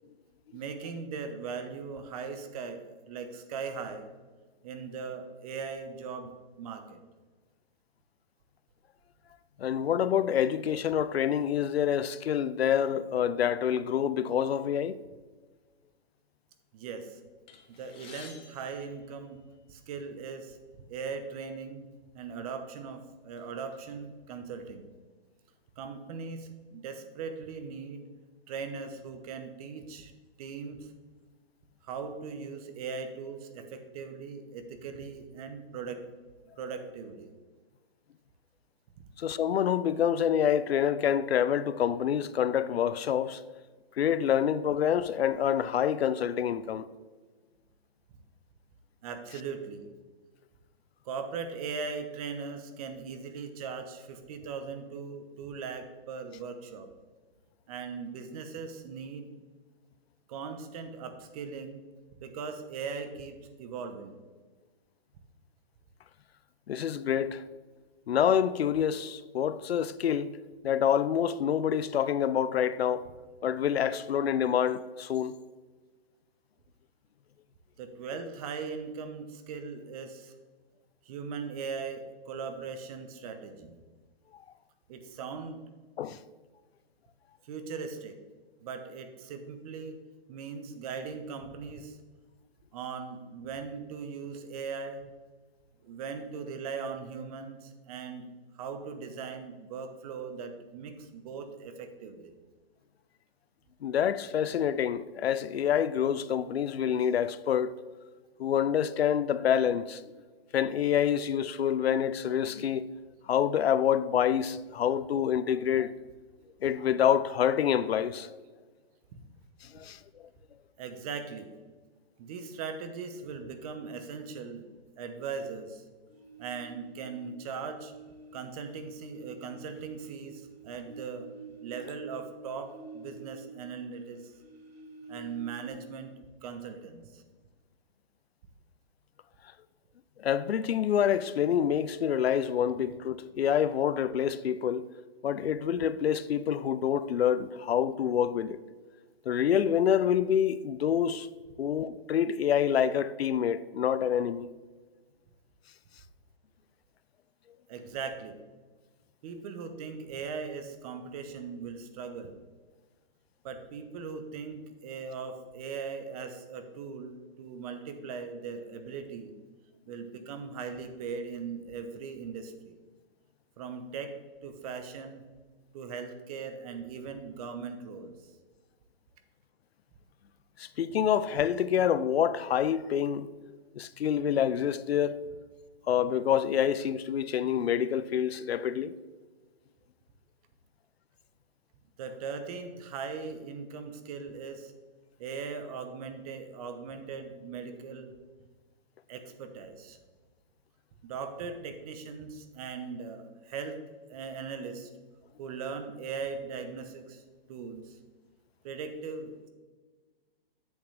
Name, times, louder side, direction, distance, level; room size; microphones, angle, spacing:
voice 1, 0.5-4.1 4.6-7.0 16.7-17.2 17.8-19.4 19.7-21.9 22.1-24.9 25.8-28.1 28.5-30.1 30.4-30.9 31.8-36.0 36.6-37.3 39.0-39.1 49.0-49.9 51.1-56.9 57.7-59.3 60.3-61.8 62.2-64.2 77.8-80.3 81.0-83.8 84.9-85.6 87.4-88.1 88.6-90.0 90.3-92.0 92.7-95.0 95.8-98.3 98.5-102.4 120.8-121.5 122.2-124.7 125.0-125.8 126.4-127.9 128.3-131.3 131.6-134.3 135.1-136.1 136.4-137.2 157.7-158.4 159.2-162.3 163.4-169.3 169.9-172.8 173.6-174.1 174.4-175.2 175.7-178.3 192.0-194.7 195.2-198.1 199.1-200.0 201.0-203.8 204.1-204.9 205.4-207.2 207.5-208.0 208.6-209.5, right 5 dB, 40° right, 0.9 m, -39 dB
voice 2, 9.6-15.0 39.2-43.4 44.0-46.9 66.7-67.4 68.1-70.4 70.6-73.1 73.4-75.3 86.0-86.2 103.8-107.7 108.4-110.0 110.5-112.8 113.3-115.9 116.6-118.3 119.7-120.0 140.2-144.8 145.2-148.6 149.3-151.3 151.6-154.5 180.6-183.3 183.8-185.2 185.9-188.9, left 9 dB, 85° left, 0.5 m, -27 dB
sound 1, 17.5-19.8 20.6-20.8 21.1-21.3 22.1-22.3 22.8-23.9, left 6 dB, 20° left, 0.7 m, -53 dB
sound 2, 126.1-127.4 127.7-133.8 134.1-135.7, right 4 dB, 85° right, 1.5 m, -48 dB
8.1 x 7.0 x 3.4 m
hypercardioid pair, 145°, 30 cm